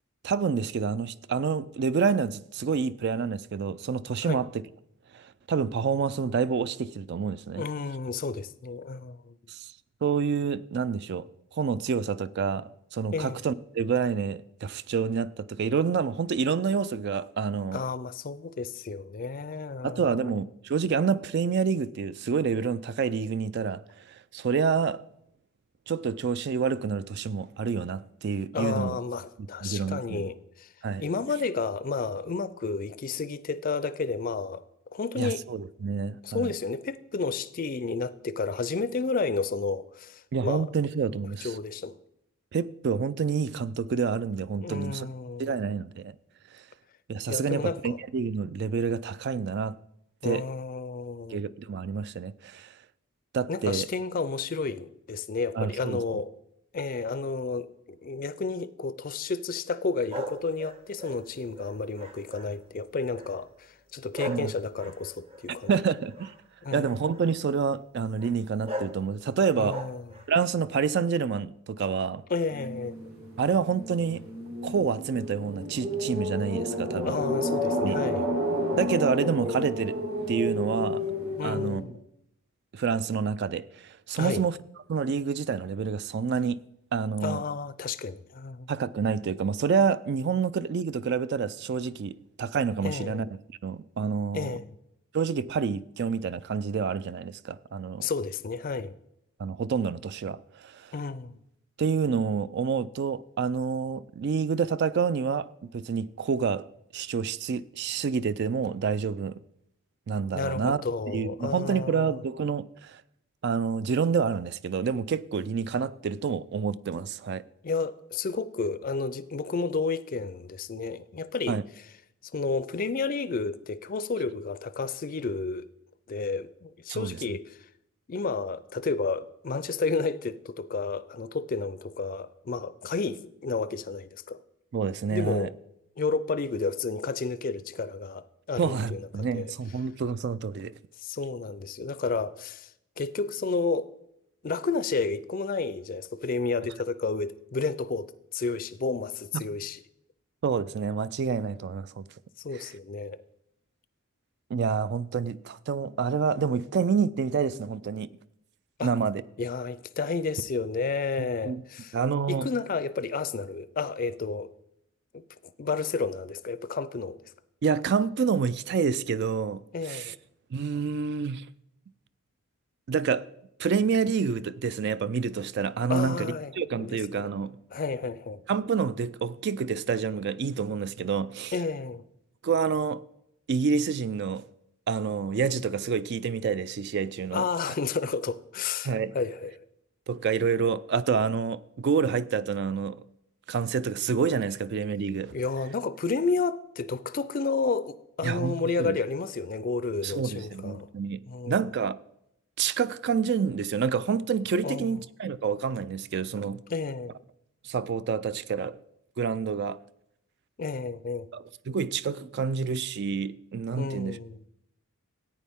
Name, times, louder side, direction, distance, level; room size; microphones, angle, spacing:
voice 1, 0.2-4.5 5.1-7.7 9.5-9.7 10.0-11.3 11.6-17.8 19.8-23.8 24.1-25.0 25.9-29.0 29.6-30.3 30.8-31.0 35.2-36.5 40.3-41.6 42.5-45.1 45.4-46.2 46.5-46.6 47.1-49.8 50.2-50.5 51.3-52.7 53.3-53.9 55.5-56.2 64.3-64.5 65.7-66.3 66.7-69.8 70.3-72.2 73.4-74.2 74.6-77.2 77.8-78.0 78.7-80.0 80.3-81.0 81.4-81.8 82.7-84.6 84.9-86.6 86.9-87.4 88.7-93.3 93.6-94.6 95.1-98.0 99.4-100.9 101.8-106.7 106.9-109.4 110.1-110.8 111.1-113.0 113.4-117.5 121.5-121.6 126.9-127.2 134.7-135.5 138.6-140.7 149.3-149.4 150.4-152.0 154.5-158.1 158.8-159.2 161.2-161.6 161.9-162.5 167.6-170.1 170.5-171.5 172.9-173.3 173.6-177.6 178.5-181.5 182.4-183.0 183.5-184.5 184.9-187.5 188.8-189.1 190.1-193.0 193.5-195.3 198.2-199.0 200.0-201.2 201.5-202.0 202.6-206.6 207.6-208.8 209.2-209.8 211.3-214.2, right 6 dB, 50° right, 0.3 m, -28 dB
voice 2, 7.5-9.3 13.1-13.4 17.7-20.4 28.5-30.7 31.0-34.6 34.9-35.4 36.2-40.7 41.4-42.0 44.6-45.6 47.3-48.0 50.2-51.4 53.5-56.3 56.7-65.7 66.6-66.9 69.6-70.1 72.3-73.0 77.0-78.3 81.4-82.0 84.2-84.4 87.2-88.7 92.8-93.3 94.3-94.8 98.0-98.9 100.9-101.4 110.3-112.2 117.6-121.6 122.3-125.6 126.1-127.6 128.1-134.4 135.1-135.5 136.0-139.5 141.0-142.7 143.0-143.9 144.4-149.8 152.4-153.2 158.8-158.9 159.4-161.9 162.3-164.5 165.1-165.2 165.6-167.2 169.7-170.2 175.9-177.3 177.7-178.4 181.5-182.0 187.3-189.5 195.3-200.9 201.3-201.6 204.6-204.9 206.7-207.1 210.6-211.3 213.8-214.4, left 4 dB, 40° left, 0.4 m, -31 dB
sound 1, 60.1-62.7 63.1-63.5 64.1-66.4 66.8-67.3 68.2-68.3 68.6-69.0 69.4-70.3, left 1 dB, 25° right, 0.7 m, -38 dB
sound 2, 72.5-81.8, left 1 dB, 70° right, 4.8 m, -31 dB
14.0 x 9.2 x 3.6 m
head